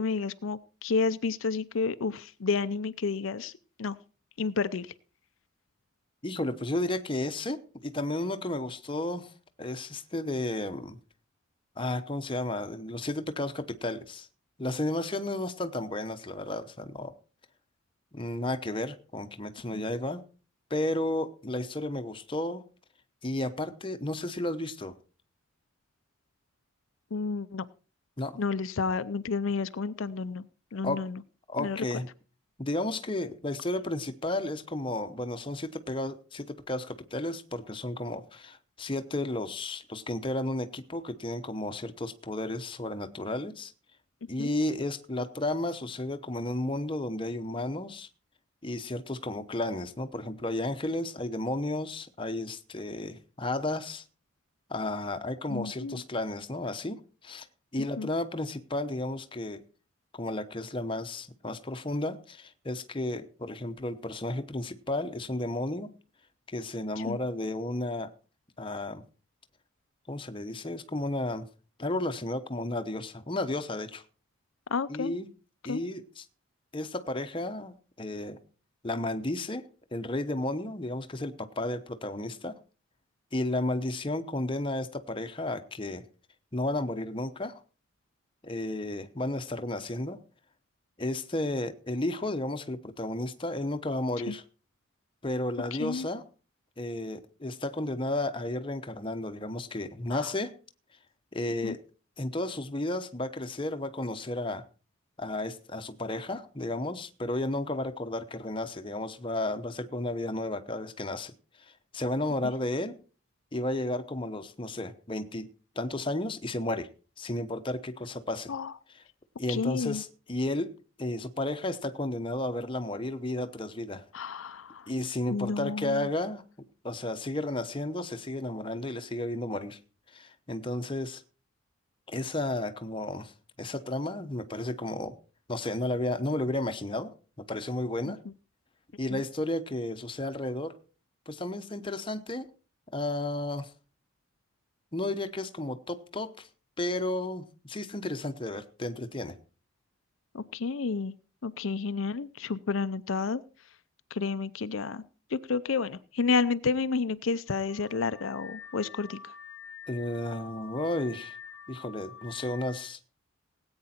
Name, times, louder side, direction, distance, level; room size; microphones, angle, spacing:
voice 1, 0.0-3.5 3.8-4.0 4.4-4.9 19.7-19.8 27.1-27.7 28.4-30.5 30.7-31.2 31.6-31.8 44.4-44.5 55.5-56.0 57.8-58.1 67.0-67.2 74.7-75.1 75.7-75.8 94.3-94.4 95.8-96.1 100.1-100.3 101.6-101.8 118.5-118.7 119.5-120.0 124.1-124.9 125.3-126.1 138.0-138.1 139.1-139.2 150.3-151.1 151.4-153.4 154.1-155.0 155.3-159.3, left 4 dB, 75° left, 0.5 m, -30 dB
voice 2, 6.2-9.3 9.6-11.0 11.8-14.3 14.6-17.1 18.1-20.2 20.7-22.6 23.2-24.9 28.2-28.4 30.8-31.0 31.5-32.1 32.6-43.7 44.3-48.1 48.6-54.0 54.7-57.0 57.2-57.5 57.7-59.6 60.1-65.9 66.5-68.1 68.6-69.0 70.1-71.5 71.8-74.0 74.9-75.3 75.6-76.2 76.7-78.4 78.8-79.6 79.9-82.5 83.3-86.0 86.5-87.6 88.4-90.2 91.0-94.4 95.2-96.3 96.8-100.5 101.3-101.8 102.2-104.6 105.2-111.3 111.6-113.0 113.5-115.5 115.8-116.9 117.2-118.5 119.4-120.7 121.0-124.0 124.9-126.4 126.8-129.8 130.1-131.2 132.1-133.3 133.6-135.1 135.5-137.1 137.5-138.2 139.0-140.8 141.3-142.5 142.9-143.7 144.9-146.5 146.8-149.3 159.9-161.4 161.7-163.0, left 1 dB, 25° left, 0.9 m, -33 dB
Car / Alarm, 157.5-162.9, left 7 dB, 5° left, 1.3 m, -47 dB
18.0 x 8.8 x 4.3 m
head